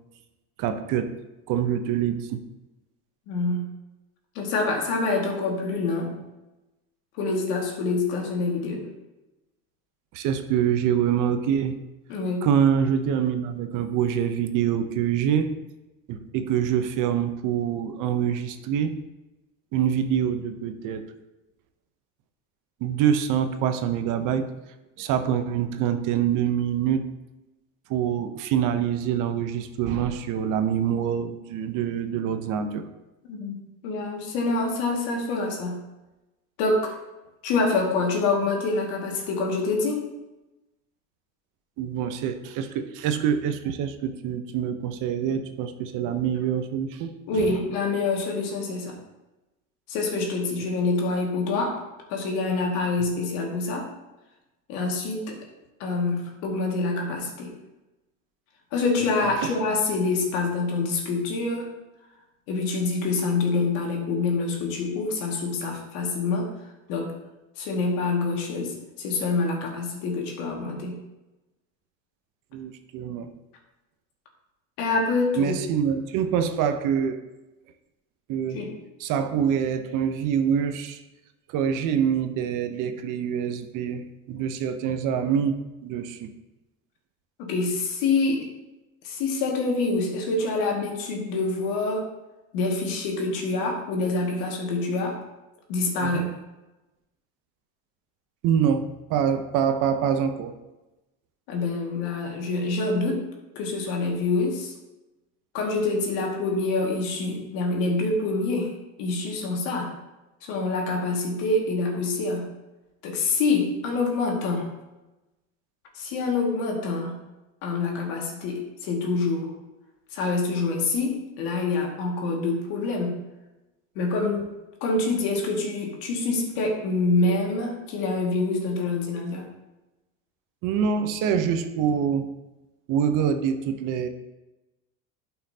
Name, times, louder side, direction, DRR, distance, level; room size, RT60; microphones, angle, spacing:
voice 1, 0.6-1.1 1.5-2.4 10.1-11.8 12.4-15.5 16.1-19.0 19.7-21.1 22.8-24.5 25.0-27.1 27.9-32.9 41.8-47.5 59.2-59.6 72.5-73.3 75.4-77.2 78.3-78.6 79.0-81.0 81.5-86.3 96.0-96.3 98.4-100.5 124.4-124.5 130.6-132.3 132.9-134.1, right 8 dB, 55° right, 9 dB, 0.8 m, -25 dB
voice 2, 3.3-3.7 4.4-6.2 7.2-8.9 12.1-12.5 33.3-35.8 36.6-37.0 37.4-40.0 47.3-49.0 49.9-51.8 52.1-53.9 54.7-55.4 55.8-57.5 58.7-61.7 62.5-66.5 66.9-67.2 67.6-70.9 74.8-75.6 78.5-78.7 87.4-88.5 89.0-92.0 92.5-95.2 95.7-96.3 101.5-103.2 103.6-104.7 105.5-108.7 109.0-109.9 110.4-112.5 113.0-114.7 115.9-117.1 117.6-119.5 120.1-123.2 124.0-124.5 124.8-129.5, left 3 dB, 75° left, 0 dB, 2.1 m, -26 dB
11.5 x 5.7 x 2.8 m, 1.0 s
cardioid pair, 145°, 37 cm